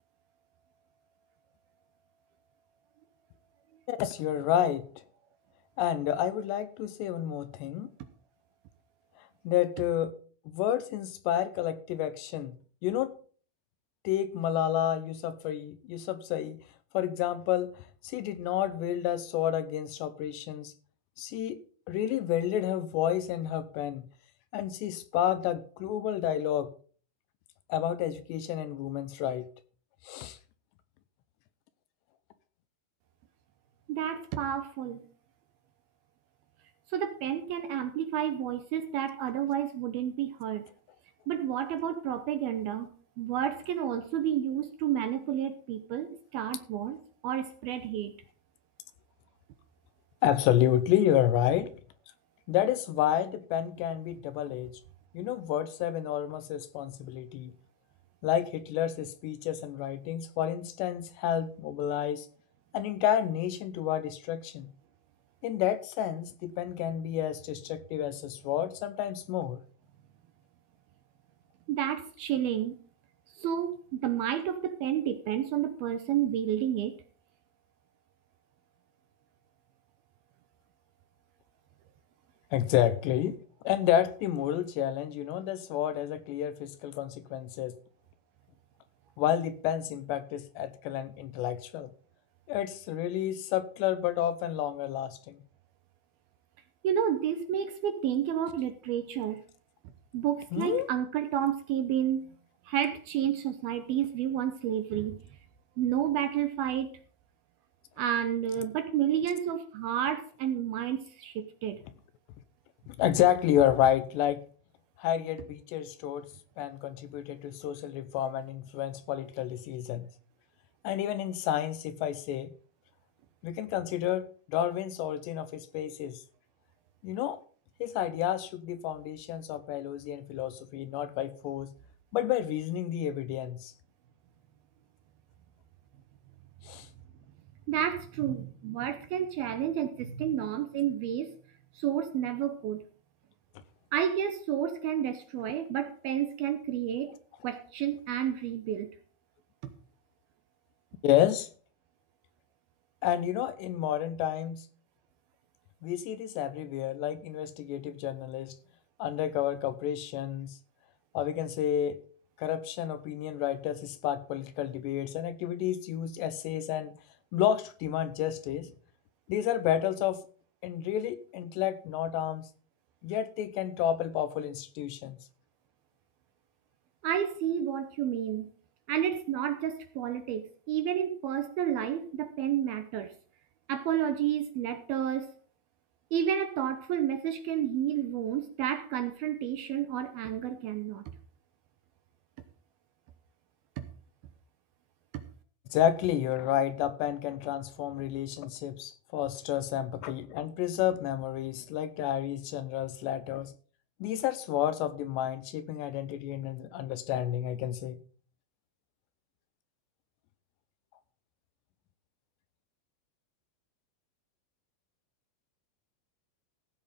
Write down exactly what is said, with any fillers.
Yes, you're right. And I would like to say one more thing that uh, words inspire collective action. You know, take Malala Yousafzai. Yousafzai, for example, she did not wield a sword against operations. She really wielded her voice and her pen, and she sparked a global dialogue about education and women's rights. That's powerful. So the pen can amplify voices that otherwise wouldn't be heard. But what about propaganda? Words can also be used to manipulate people, start wars, or spread hate. Absolutely, you are right. That is why the pen can be double edged. You know, words have enormous responsibility. Like Hitler's speeches and writings, for instance, helped mobilize an entire nation toward destruction. In that sense, the pen can be as destructive as a sword, sometimes more. That's chilling. So the might of the pen depends on the person wielding it. Exactly. And that's the moral challenge, you know, the sword has a clear physical consequences, while the pen's impact is ethical and intellectual. It's really subtler but often longer lasting. You know, this makes me think about literature. Books like Hmm? Uncle Tom's Cabin helped change society's view on slavery. No battle fight, and uh, but millions of hearts and minds shifted. Exactly, you are right. Like Harriet Beecher Stowe's pen contributed to social reform and influenced political decisions. And even in science, if I say, we can consider Darwin's origin of species. You know, his ideas shook the foundations of biology and philosophy not by force, but by reasoning the evidence. That's true. Words can challenge existing norms in ways swords never could. I guess swords can destroy, but pens can create, question, and rebuild. Yes, and you know, in modern times, we see this everywhere, like investigative journalists, undercover corporations, or we can say corruption, opinion writers spark political debates, and activities use essays and blogs to demand justice. These are battles of in really intellect, not arms, yet they can topple powerful institutions. I see what you mean. And it's not just politics. Even in personal life, the pen matters. Apologies, letters, even a thoughtful message can heal wounds that confrontation or anger cannot. Exactly, you're right. The pen can transform relationships, foster empathy, and preserve memories like diaries, journals, letters. These are swords of the mind, shaping identity and understanding, I can say.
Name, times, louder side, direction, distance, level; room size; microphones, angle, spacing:
voice 1, 3.9-4.9 5.8-7.9 9.4-10.1 10.5-12.6 12.8-13.2 14.0-16.6 16.9-20.7 21.2-21.6 21.9-24.0 24.5-26.7 27.7-29.5 30.0-30.4 50.2-51.7 52.5-54.7 55.1-57.5 58.2-62.3 62.7-64.7 65.4-69.6 82.5-83.4 83.6-87.8 89.2-91.9 92.5-95.4 100.5-100.9 112.9-114.4 115.0-116.3 116.6-120.1 120.8-122.5 123.4-126.2 127.0-127.4 127.8-131.7 132.1-133.7 136.6-136.9 151.0-151.5 153.0-154.6 155.8-158.6 159.0-160.6 161.1-162.0 162.4-166.9 167.3-168.7 169.3-170.2 170.6-172.5 173.0-175.2 195.7-203.5 204.0-208.0, left 11 dB, 80° left, 2.9 m, -30 dB
voice 2, 33.9-35.0 36.9-40.7 41.3-42.9 43.2-48.1 71.7-72.8 73.4-77.0 96.8-99.4 100.1-102.2 102.7-105.2 105.8-106.9 108.0-111.8 137.7-141.3 141.8-142.8 143.9-147.1 147.4-148.9 149.6-149.7 177.0-178.5 178.9-183.1 183.7-185.3 186.1-191.0 193.8-193.9 195.1-195.2, right 10 dB, 70° right, 2.5 m, -30 dB
15.5 x 7.7 x 5.1 m
omnidirectional pair, 5.2 m